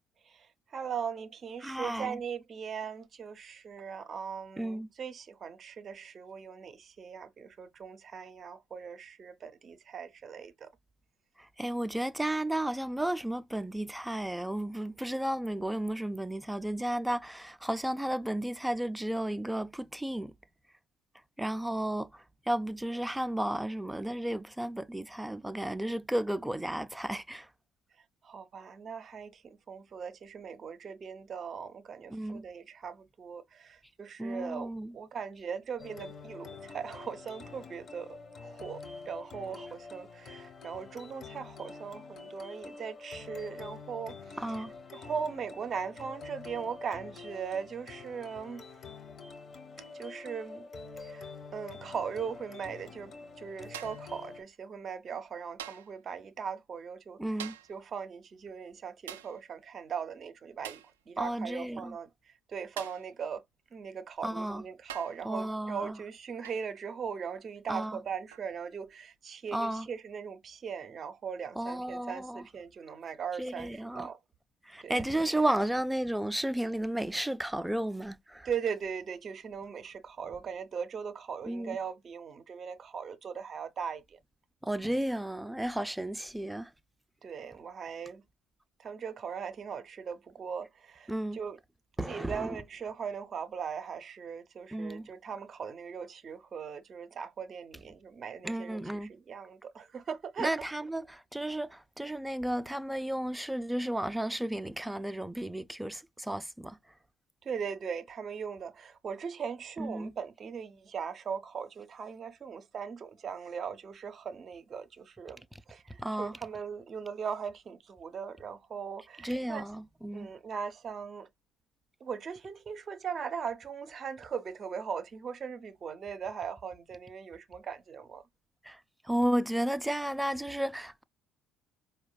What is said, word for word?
Hello，你平时在嗨，那边就是嗯，嗯，最喜欢吃的食物有哪些呀？比如说中餐呀，或者是本地菜之类的。哎，我觉得加拿大好像没有什么本地菜，哎，我不不知道美国有没有什么本地菜。我觉得加拿大好像它的本地菜就只有一个 poutine，然后要不就是汉堡啊什么的，但是这也不算本地菜吧，感觉这是各个国家的菜。好吧，那还挺丰富的。其实美国这边的，我感觉富嗯的也差不多。就是嗯，我感觉这边的秘鲁菜好像特别的火，然后好像，然后中东菜好像很多人也在吃，然后，啊，然后美国南方这边我感觉就是，就是，嗯，烤肉会卖的，就是就是烧烤啊这些会卖比较好，然后他们会把一大坨肉就嗯，就放进去，就有点像 TikTok 上看到的那种，就把一一大哦，块肉这样，放到，对，放到那个那个烤炉里啊，面烤，然后然后就哇，熏黑了之后，然后就一大坨啊搬出来，然后就切就啊，切成那种片，然后两三片、三四哦，片就能卖个二这三十样，刀，哎，对。这就是网上那种视频里的美式烤肉吗？对对对对对，就是那种美式烤肉，我感觉德州的烤肉应该嗯。要比我们这边的烤肉做的还要大一点。哦，这样，哎，好神奇啊！对，我还，他们这个烤肉还挺好吃的，不过嗯就自己在外面吃的话有点划不来，还是就是嗯就是他们烤的那个肉其实和就是杂货店里面就买的那些肉嗯嗯，其实是一样的。那他们就是就是那个他们用是就是网上视频里看到那种 B B Q sauce 吗？对对对，他们用的，我之前去我们嗯本地的一家烧烤，就是它应该是用三种酱料，就是很那个，就是就是啊，他们用的料还挺足的。然后那这样，嗯嗯，那像我之前听说加拿大的中餐特别特别好，听说甚至比国内的还好。你在那边有什么感觉吗？我觉得加拿大就是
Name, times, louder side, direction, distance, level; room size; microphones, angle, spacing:
voice 1, 0.3-10.7 28.2-44.6 44.9-48.6 49.9-50.7 51.0-62.1 62.5-63.4 63.7-74.2 74.8-75.0 78.4-84.2 87.2-88.2 88.8-91.6 92.1-100.5 107.4-119.6 120.1-121.3 122.0-128.2, right 6 dB, 45° right, 0.7 m, -39 dB
voice 2, 1.6-2.2 4.6-4.9 11.4-20.3 21.4-27.5 32.1-32.4 34.2-35.0 44.4-44.7 57.2-57.5 61.2-62.0 64.2-64.6 65.3-66.0 67.7-68.0 69.5-69.9 71.6-72.5 73.4-74.1 74.7-78.5 81.5-81.8 84.6-86.7 91.1-91.4 92.0-92.6 94.7-95.1 98.4-99.1 100.4-106.8 109.8-110.1 116.0-116.3 119.2-120.3 128.6-128.8 129.0-131.0, right 1 dB, 5° right, 0.4 m, -33 dB
sound 1, 35.8-54.4, left 4 dB, 45° left, 1.3 m, -46 dB
sound 2, 53.7-54.1 55.6-56.0 57.4-57.8 59.1-59.4 60.6-61.0 62.8-63.1 64.2-64.3 64.9-65.3 66.4-66.7 68.3-68.5, right 10 dB, 90° right, 0.3 m, -44 dB
4.6 x 2.2 x 2.2 m
hypercardioid pair, 55°, 0 cm